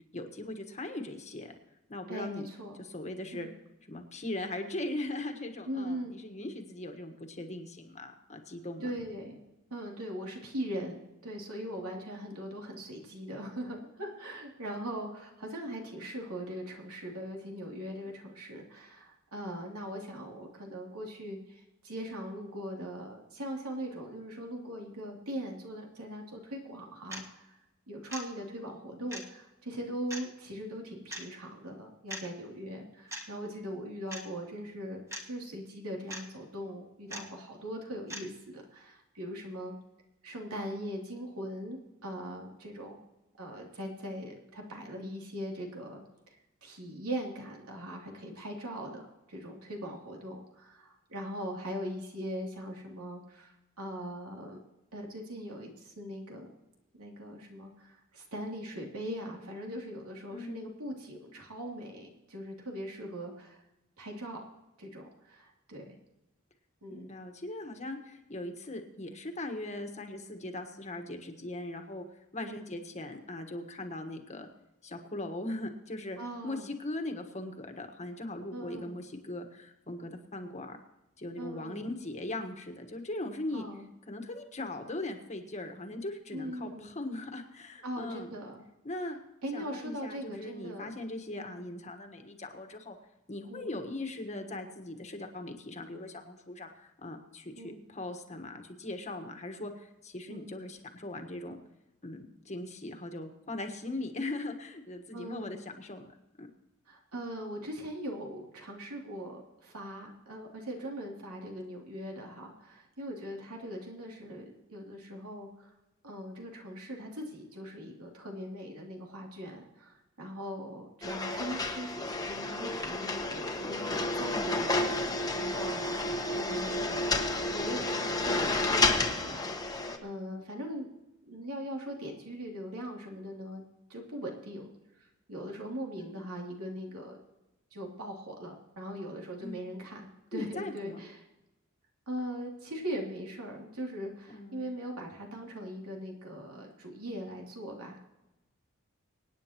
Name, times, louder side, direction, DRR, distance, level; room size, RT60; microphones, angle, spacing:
voice 1, 0.1-1.5 1.9-2.5 2.8-3.5 3.9-8.9 60.3-60.6 66.9-72.0 72.3-74.5 74.8-76.2 76.4-80.8 81.2-83.7 84.1-88.3 88.8-89.2 89.5-93.0 93.3-101.6 102.0-106.1 106.4-106.5 136.0-136.3 139.4-139.7 140.3-141.0 144.3-144.7, left 2 dB, 35° left, 5 dB, 1.4 m, -39 dB
voice 2, 2.1-2.8 3.3-3.5 5.7-6.1 8.8-9.4 9.7-27.5 27.9-39.7 40.2-43.0 43.4-46.4 46.6-49.0 49.3-54.6 54.9-56.5 57.0-63.6 64.0-64.4 64.8-65.8 66.8-67.1 72.4-72.7 76.2-76.7 78.5-78.9 81.3-81.9 83.5-83.9 86.3-86.9 87.8-88.6 89.4-90.9 91.4-91.6 93.5-93.7 97.6-97.8 100.3-100.6 105.1-105.6 106.9-115.7 116.0-129.7 130.0-130.9 131.3-133.6 133.9-134.7 135.0-137.2 137.7-141.2 142.1-148.0, equal, 90° right, -1 dB, 2.9 m, -40 dB
sound 1, 27.1-27.3 28.1-28.2 29.1-29.2 30.1-30.3 31.1-31.2 32.1-32.3 33.1-33.2 34.1-34.3 35.1-35.2 36.1-36.2 37.1-37.3 38.1-38.2, equal, 15° right, 1.5 m, -39 dB
sound 2, 121.0-130.0, left 2 dB, 15° left, 1.0 m, -31 dB
25.5 x 9.3 x 3.0 m, 0.97 s
head